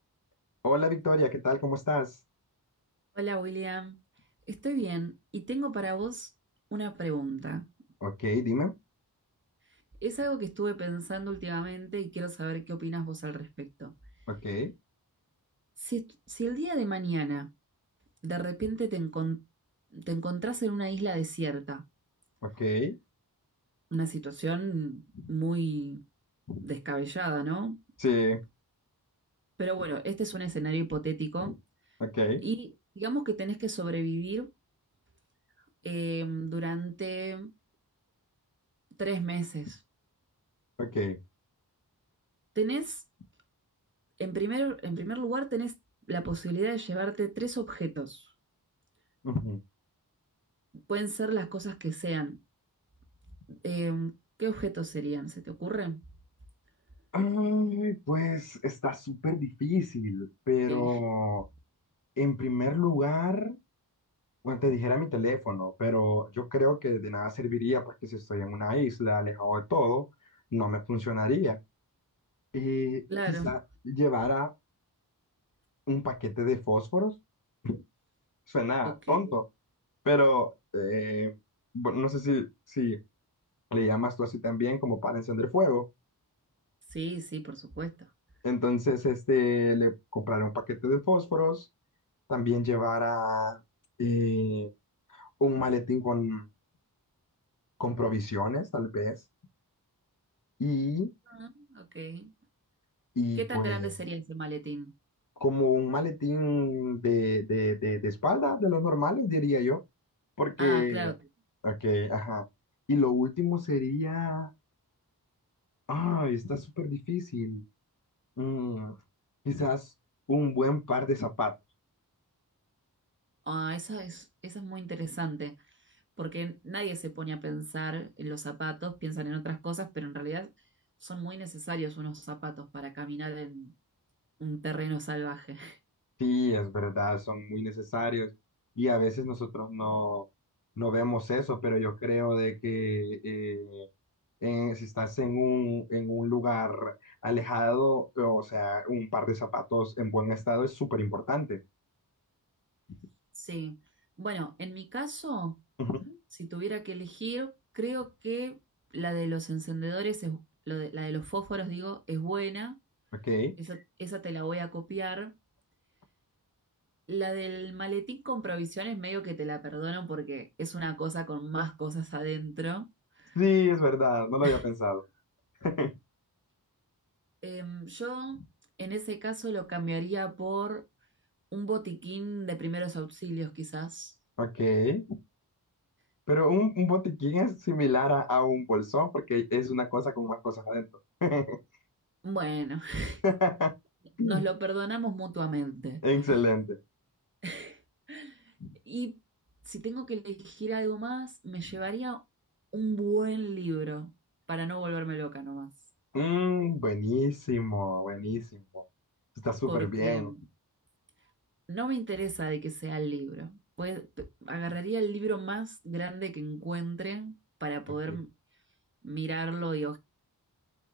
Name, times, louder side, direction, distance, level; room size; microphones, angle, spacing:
voice 1, 0.6-2.1 8.0-8.7 14.3-14.7 22.4-23.0 26.5-26.6 28.0-28.4 32.0-32.4 40.8-41.2 49.2-49.6 57.1-61.4 62.2-63.6 64.4-70.1 70.5-71.6 72.5-73.6 73.8-74.5 75.9-77.1 77.6-77.8 78.5-79.4 80.0-81.3 81.7-83.0 83.7-85.9 88.4-91.6 92.3-93.6 94.0-94.7 95.2-96.4 97.8-99.2 100.6-101.1 103.2-103.9 105.4-109.8 110.4-111.1 111.6-112.5 112.9-114.5 115.9-117.6 118.4-118.9 119.4-119.9 120.3-121.5 136.2-138.3 138.8-140.2 140.8-143.9 144.4-151.6 155.8-156.2 163.2-163.6 173.3-175.0 175.6-175.9 184.4-185.0 186.3-190.8 191.2-191.6 193.2-193.7 194.2-194.4 196.0-196.8 198.6-198.7 206.1-208.8 209.4-210.3, left 2 dB, 55° left, 1.1 m, -28 dB
voice 2, 3.1-4.0 4.5-6.3 6.7-7.6 10.0-13.9 15.8-17.5 18.2-19.4 19.9-21.8 23.9-25.0 25.3-26.0 26.6-27.8 29.6-31.5 32.4-32.7 33.0-34.5 35.8-37.5 39.0-39.8 42.6-43.0 44.2-45.7 46.1-48.3 50.9-52.4 53.6-54.1 54.4-56.0 60.7-61.0 73.1-73.5 78.8-79.3 86.9-88.0 101.3-102.3 103.4-104.9 110.6-111.1 123.5-125.5 126.2-130.5 131.0-133.7 134.4-135.8 153.4-153.7 154.2-155.6 156.4-158.6 158.9-160.4 160.7-162.7 163.6-165.3 167.1-172.9 173.2-173.4 174.4-174.6 177.4-178.4 178.8-180.8 181.5-184.1 192.2-193.2 194.2-196.0 197.4-197.8 198.1-198.4 198.9-199.2 199.7-202.2 202.7-204.1 204.5-205.7 209.7-210.4 211.7-218.3 219.0-220.0, right 3 dB, 30° right, 0.9 m, -34 dB
4.3 x 3.0 x 3.4 m
wide cardioid pair, 55°, 38 cm